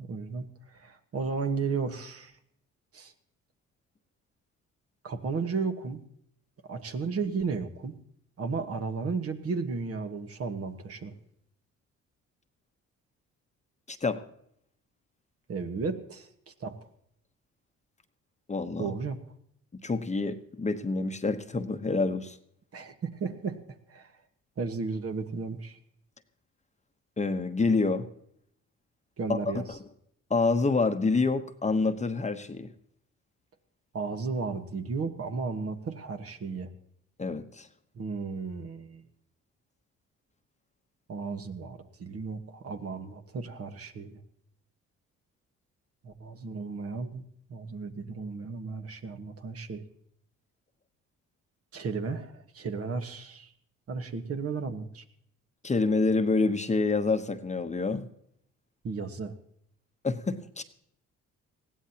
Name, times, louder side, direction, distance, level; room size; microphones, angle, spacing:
voice 1, 0.0-2.3 2.9-3.1 5.0-6.0 6.7-7.9 8.4-11.1 15.5-16.8 18.8-19.2 22.7-24.1 24.6-25.8 29.2-29.8 33.9-36.7 37.9-39.0 41.1-44.2 46.0-47.2 47.5-49.8 51.7-53.5 53.9-55.0 58.8-59.3, right 4 dB, 50° right, 1.5 m, -34 dB
voice 2, 13.9-14.2 18.5-18.9 19.8-22.4 27.2-28.1 29.3-29.4 29.7-29.8 30.3-32.7 37.2-37.7 55.6-58.1 60.0-60.6, left 3 dB, 25° left, 1.0 m, -27 dB
20.0 x 16.0 x 2.9 m
cardioid pair, 90°, 30 cm